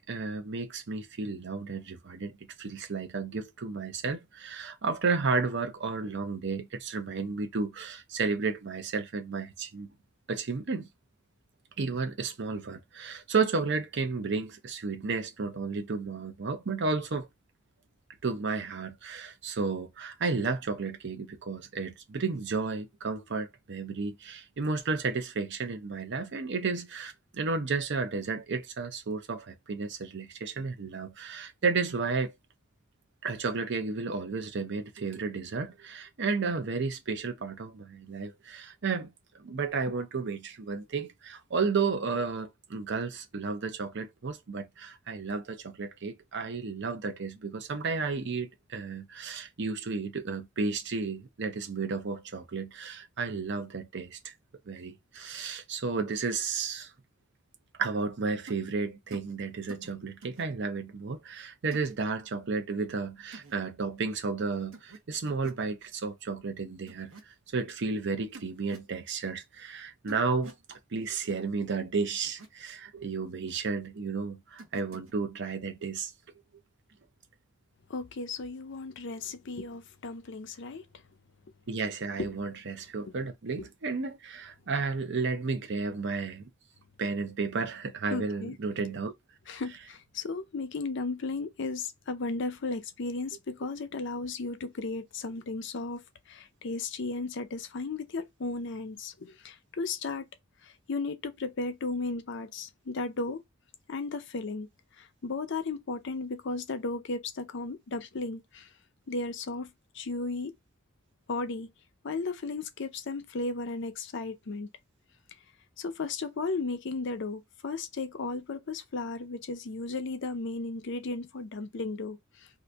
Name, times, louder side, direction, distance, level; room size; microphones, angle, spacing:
voice 1, 0.1-2.3 2.6-9.9 10.3-10.9 11.8-17.3 18.2-32.3 33.2-54.3 54.7-56.9 57.8-76.1 81.7-86.5 87.0-89.1, right 4 dB, 60° right, 0.6 m, -32 dB
sound 1, 58.5-58.7 59.1-59.3 59.7-59.9 60.2-60.4 61.7-61.9 63.3-63.5 64.7-65.0 65.3-65.6 66.9-67.2 68.3-68.9 70.1-70.6 72.2-72.5 74.6-75.1, right 3 dB, 90° right, 0.9 m, -48 dB
voice 2, 77.9-80.8 82.2-82.5 83.1-83.2 88.1-88.6 89.5-96.0 96.3-100.2 100.6-103.4 103.9-104.7 105.0-108.7 109.1-109.7 109.9-110.5 111.3-111.7 112.0-114.7 115.8-122.2, left 3 dB, 60° left, 0.6 m, -35 dB
2.8 x 2.5 x 3.4 m
head